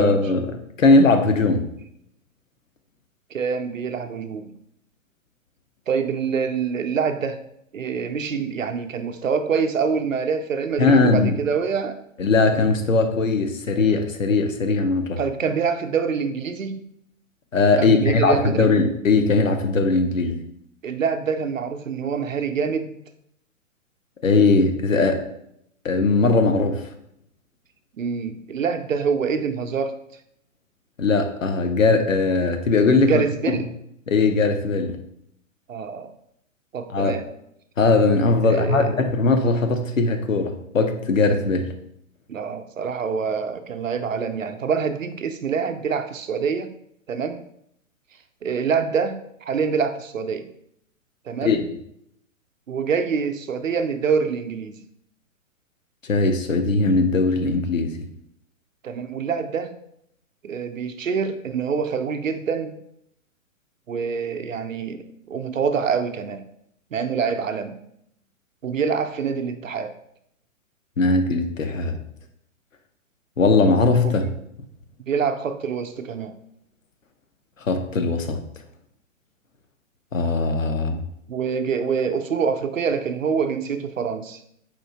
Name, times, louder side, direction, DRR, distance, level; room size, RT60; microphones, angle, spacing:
voice 1, 0.0-1.7 10.8-11.4 12.2-15.2 17.5-20.4 24.2-25.3 25.8-26.9 31.0-33.2 34.1-35.0 36.9-37.2 37.8-41.7 51.4-51.6 56.0-58.1 71.0-72.0 73.4-74.2 77.6-78.4 80.1-81.0, left 3 dB, 70° left, 5 dB, 0.8 m, -19 dB
voice 2, 3.3-4.6 5.9-7.4 7.7-12.0 15.2-16.8 17.8-18.7 20.8-22.9 28.0-29.9 33.0-33.7 35.7-36.1 36.7-37.3 38.4-39.0 42.3-46.7 47.1-47.4 48.4-50.5 51.3-51.6 52.7-54.8 58.8-59.8 60.4-62.8 63.9-66.5 66.9-67.8 68.6-69.9 74.0-74.2 75.1-76.3 81.3-84.4, right 6 dB, 70° right, 8 dB, 0.6 m, -25 dB
4.3 x 2.7 x 4.2 m, 0.74 s
figure-of-eight pair, 115°, 40 cm